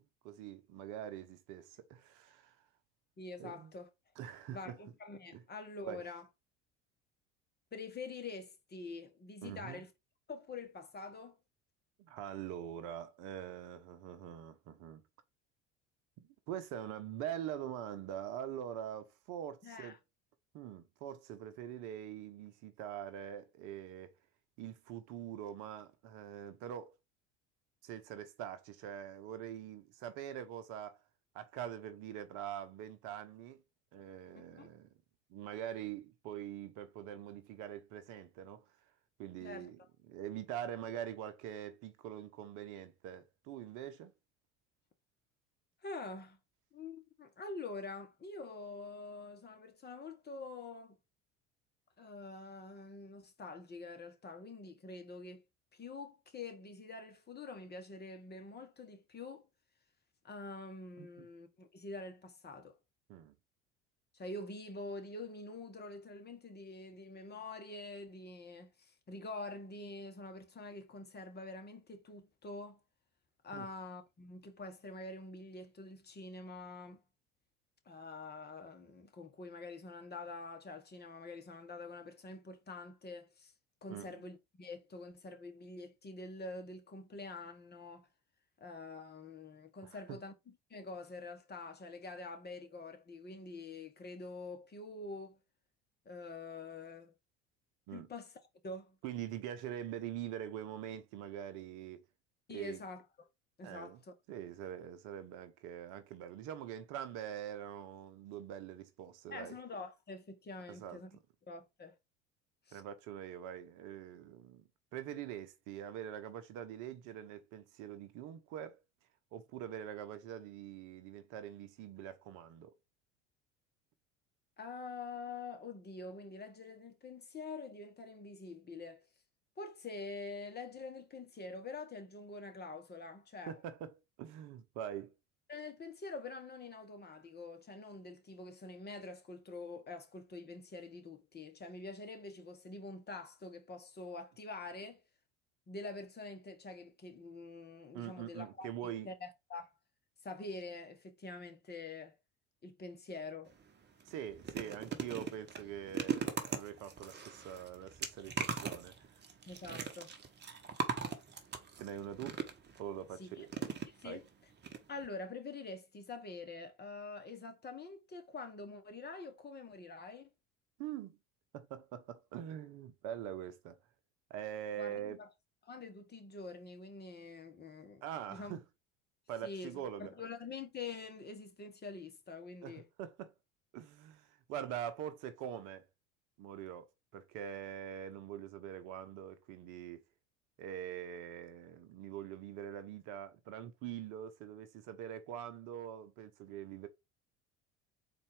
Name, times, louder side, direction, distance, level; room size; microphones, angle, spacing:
voice 1, 0.0-2.5 3.4-3.7 4.2-4.8 5.3-5.4 5.8-6.0 9.4-9.8 12.0-15.0 16.2-19.9 20.5-24.1 24.6-26.9 27.8-31.0 31.3-33.6 33.9-34.9 35.3-38.6 39.2-39.8 40.1-44.1 61.0-61.3 63.1-63.3 73.5-73.7 83.9-84.1 89.8-90.2 97.9-98.1 99.0-102.0 102.5-102.8 103.6-104.0 104.3-109.6 110.7-111.0 112.7-114.6 114.9-118.8 119.3-122.7 133.5-135.1 147.9-149.1 154.1-159.1 159.7-159.8 161.8-162.4 162.8-163.5 164.0-164.2 170.8-171.2 171.5-173.8 174.3-175.2 178.0-178.6 179.3-180.1 182.6-183.3 183.7-185.8 186.4-186.9 187.1-190.0 190.6-196.9, right 10 dB, 60° right, 0.8 m, -44 dB
voice 2, 3.2-3.9 4.5-6.3 7.7-9.9 10.3-11.4 19.6-20.0 34.3-34.7 39.4-39.7 45.8-46.4 46.7-51.0 52.0-55.4 55.7-59.5 60.2-62.8 64.1-72.8 73.4-77.0 77.8-83.5 83.8-88.1 88.6-95.4 96.0-97.1 97.9-99.0 102.5-103.3 103.6-104.1 109.3-111.1 111.5-111.9 112.7-112.8 124.6-129.1 129.6-133.6 135.5-145.0 145.7-148.7 149.0-149.7 150.2-152.1 152.6-153.6 159.5-160.1 163.2-163.5 164.0-164.3 164.9-170.3 174.8-175.3 175.6-178.0 178.3-178.6 179.4-182.9, left 3 dB, 30° left, 1.2 m, -46 dB
sound 1, 153.5-153.6 154.0-162.8 163.5-164.3 164.6-164.8 165.0-165.1, right 6 dB, 30° right, 1.0 m, -40 dB
4.2 x 2.6 x 4.7 m
hypercardioid pair, 70°, 35 cm